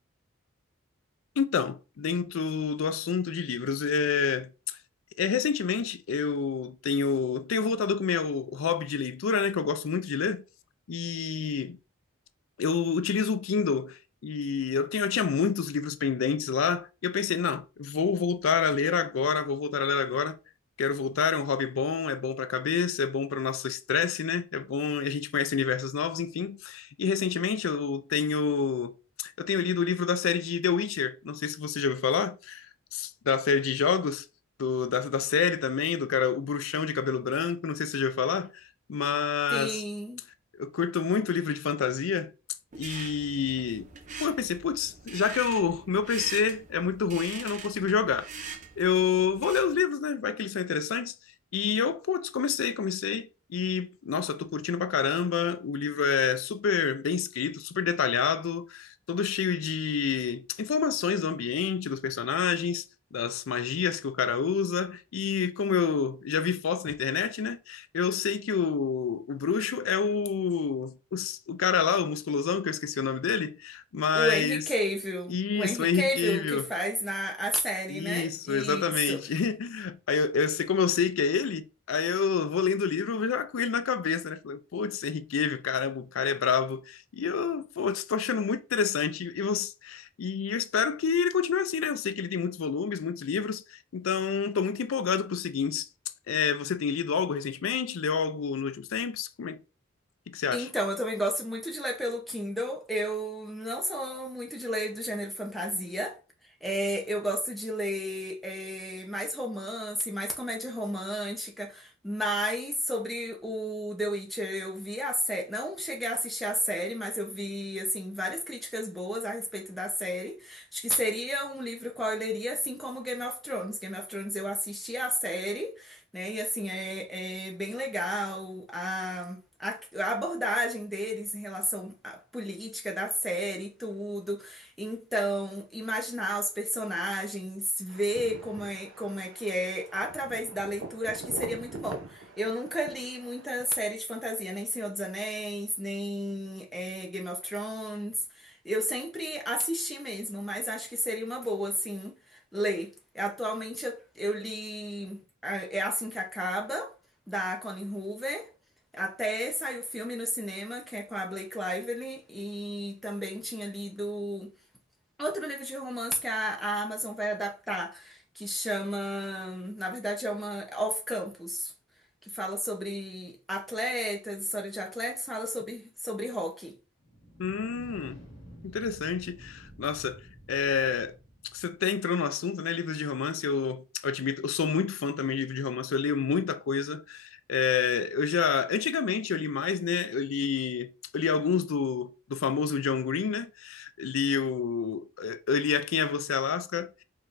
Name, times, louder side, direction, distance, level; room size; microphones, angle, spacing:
voice 1, 1.4-4.5 5.2-10.4 10.9-11.8 12.6-20.4 20.8-32.7 32.9-34.3 34.6-38.6 38.9-39.8 40.6-42.3 42.8-43.9 44.2-51.1 51.5-62.8 63.1-74.6 75.3-76.6 77.9-95.9 96.3-99.6 100.3-100.7 177.4-178.2 178.6-181.1 181.5-197.0, left 6 dB, 85° left, 0.4 m, -28 dB
voice 2, 39.5-40.2 74.1-79.2 100.5-106.2 106.6-156.9 157.3-158.5 158.9-164.5 165.2-171.7 172.2-176.7, equal, ahead, 0.7 m, -33 dB
sound 1, 42.7-49.8, right 6 dB, 35° right, 0.5 m, -43 dB
sound 2, 137.9-143.7, right 3 dB, 75° right, 0.7 m, -43 dB
sound 3, 177.0-181.9, equal, 35° left, 1.7 m, -50 dB
4.7 x 3.5 x 2.6 m
head